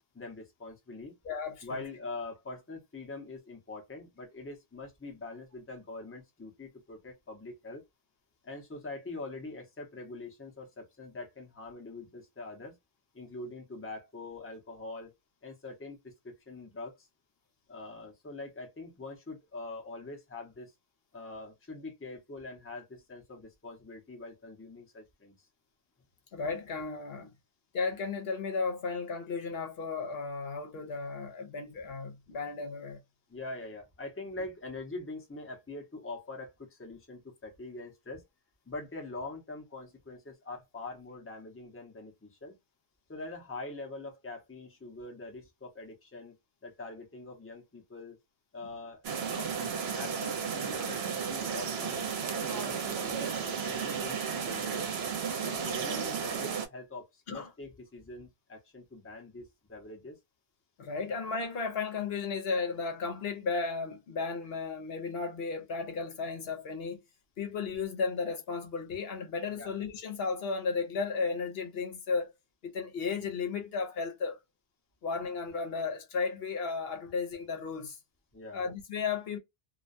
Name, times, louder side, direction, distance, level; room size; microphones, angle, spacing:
voice 1, 0.1-1.2 1.6-7.8 8.4-12.8 13.1-15.1 15.4-17.1 17.7-20.7 21.1-25.5 33.3-38.2 38.7-42.6 43.1-46.3 46.6-48.2 48.5-52.0 52.4-54.9 55.4-60.2 69.5-69.7 78.3-78.6, left 2 dB, 15° left, 0.7 m, -44 dB
voice 2, 1.2-1.8 26.3-27.3 27.7-33.0 55.9-56.0 57.3-57.5 60.8-67.0 67.4-72.3 72.6-74.4 75.0-78.0 78.5-79.4, left 4 dB, 70° left, 0.9 m, -34 dB
sound 1, 49.0-56.7, right 6 dB, 80° right, 0.9 m, -33 dB
2.4 x 2.2 x 2.5 m
omnidirectional pair, 1.0 m